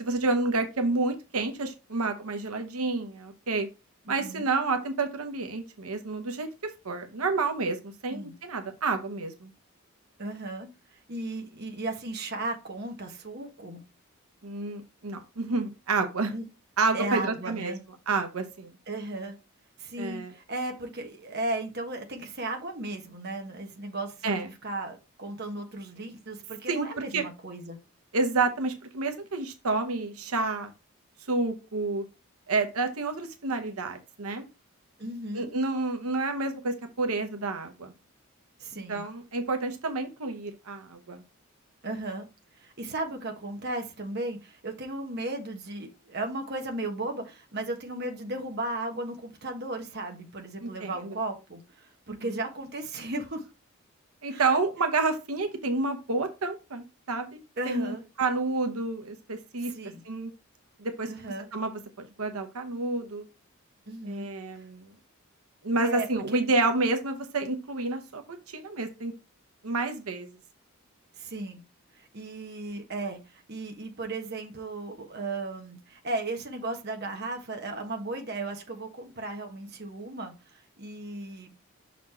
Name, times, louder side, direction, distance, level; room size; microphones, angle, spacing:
voice 1, 0.0-3.7 4.1-9.5 14.4-16.3 16.8-17.7 18.1-18.7 20.0-20.3 24.2-24.5 26.7-27.2 28.1-30.7 31.3-32.0 32.5-34.5 35.3-37.9 38.9-41.2 50.6-51.1 52.1-52.2 54.2-57.4 57.7-59.7 60.0-60.3 60.8-61.7 62.2-63.2 64.1-64.8 65.6-68.2 68.5-69.1 69.6-70.3, right 3 dB, 85° right, 0.9 m, -29 dB
voice 2, 4.0-4.5 8.1-8.3 10.2-10.7 11.1-13.8 16.3-16.4 16.9-17.8 18.9-19.4 19.8-27.8 35.0-35.5 38.6-39.0 41.8-42.3 42.6-53.5 54.3-54.5 57.6-58.0 59.6-60.0 61.1-61.5 63.9-64.3 64.5-64.6 65.8-66.4 71.1-71.6 72.0-81.5, right 2 dB, 50° right, 1.3 m, -35 dB
6.2 x 4.3 x 4.3 m
head